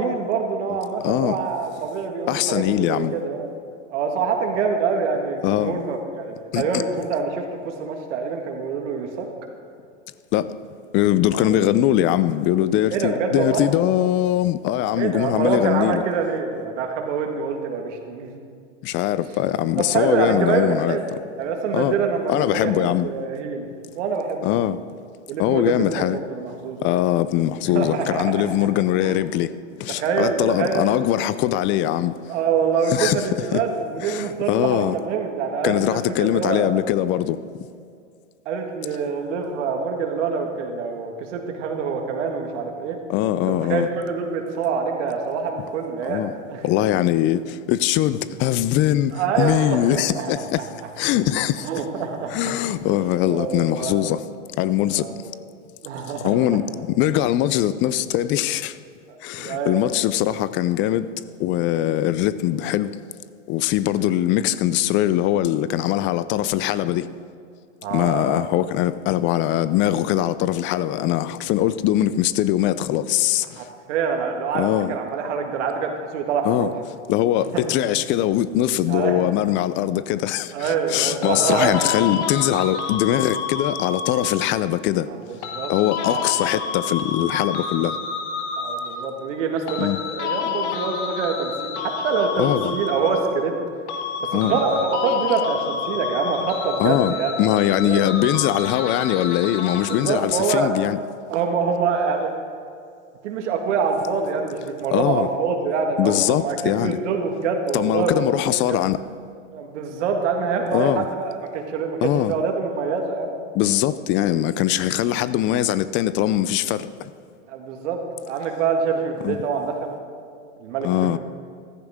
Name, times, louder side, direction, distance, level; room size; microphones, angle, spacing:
voice 1, 0.0-3.5 3.9-9.3 11.3-11.6 12.9-13.7 15.0-18.3 19.8-21.0 21.4-23.7 23.9-24.4 25.3-27.1 27.7-28.3 28.6-28.7 29.0-29.2 29.9-30.9 32.3-36.8 38.5-43.0 43.5-46.7 49.1-50.7 51.6-52.3 52.9-53.0 53.3-54.1 54.9-55.3 55.8-56.6 59.3-59.8 63.9-64.1 67.8-68.5 73.6-76.7 78.9-79.2 80.5-81.9 85.1-85.7 86.0-86.2 88.6-93.5 94.2-97.3 97.8-98.1 99.9-100.7 101.3-102.3 103.2-108.1 108.7-108.8 109.5-113.4 117.5-118.0 118.3-120.0 120.6-121.2, right 5 dB, 65° right, 1.9 m, -25 dB
voice 2, 1.0-1.4 2.3-3.2 5.4-5.8 6.5-6.6 10.3-10.5 10.9-16.0 18.8-21.0 21.7-21.9 22.3-23.1 24.4-24.8 25.4-26.2 26.8-29.5 29.8-32.1 32.9-33.2 33.5-33.6 34.0-35.0 35.6-37.4 43.1-43.9 46.1-46.3 46.6-50.7 51.0-51.7 52.3-54.2 54.6-55.2 56.2-58.8 59.2-61.1 61.4-62.9 63.5-67.1 67.9-73.5 74.5-74.9 76.4-76.7 77.1-85.1 85.7-88.0 89.8-90.0 92.4-92.7 94.3-94.6 96.8-101.0 104.9-105.3 106.0-107.0 107.7-109.0 110.7-111.1 112.0-112.3 113.5-116.9 119.2-119.4 120.8-121.2, left 13 dB, 30° left, 0.5 m, -21 dB
sound 1, 81.2-84.6 85.4-89.2 89.7-93.6 93.9-100.2, left 5 dB, 60° left, 1.6 m, -29 dB
15.0 x 14.0 x 3.6 m
hypercardioid pair, 110°, 38 cm